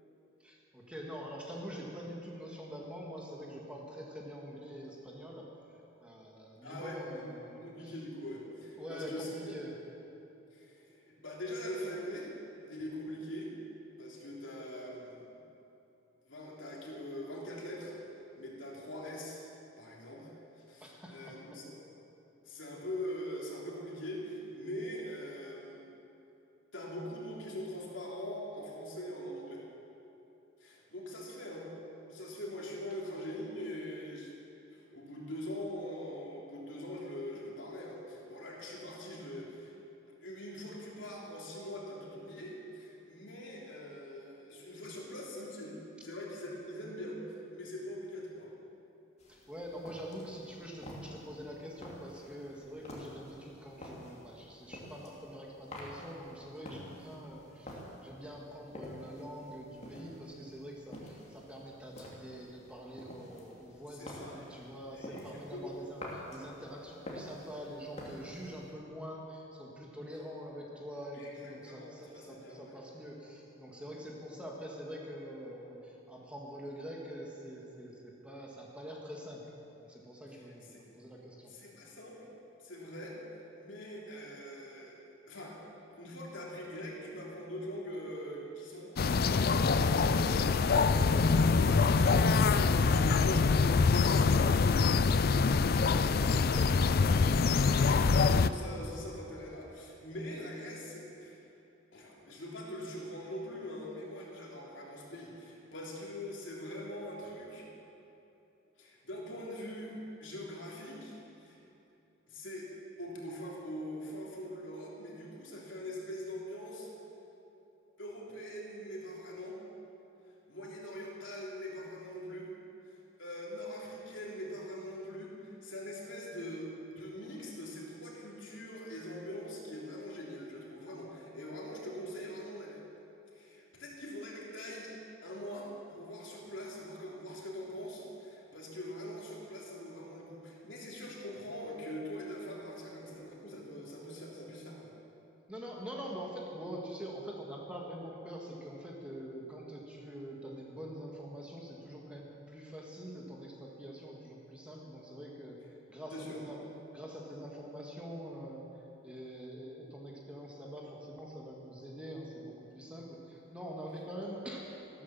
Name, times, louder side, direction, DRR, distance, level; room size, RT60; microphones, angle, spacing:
voice 1, 0.4-5.5 6.0-7.9 8.8-9.8 20.8-21.3 49.3-79.5 79.8-81.5 96.3-97.6 127.3-127.4 145.5-155.6 155.9-156.6 156.9-158.7 159.0-165.0, equal, 5° right, -2 dB, 1.9 m, -45 dB
voice 2, 6.6-7.3 7.6-9.3 10.5-12.3 12.6-13.5 14.0-15.3 16.3-17.9 18.3-19.5 19.8-21.7 22.4-25.9 26.7-29.6 30.6-34.3 34.7-39.7 40.2-48.5 63.9-64.5 64.9-65.2 65.5-65.8 71.2-72.8 80.7-80.8 81.5-82.2 82.6-83.2 83.5-85.0 85.3-93.5 93.9-95.7 98.3-101.4 101.9-107.7 108.8-111.6 112.3-112.7 113.0-116.9 118.0-119.6 120.5-122.5 122.9-132.8 133.3-134.9 135.2-144.9 156.1-156.4, equal, 70° left, -3 dB, 3.5 m, -43 dB
sound 1, 49.2-68.7, left 1 dB, 35° left, 2.5 m, -49 dB
sound 2, 89.0-98.5, left 4 dB, 50° left, 0.4 m, -25 dB
15.0 x 12.5 x 7.4 m, 2.9 s
head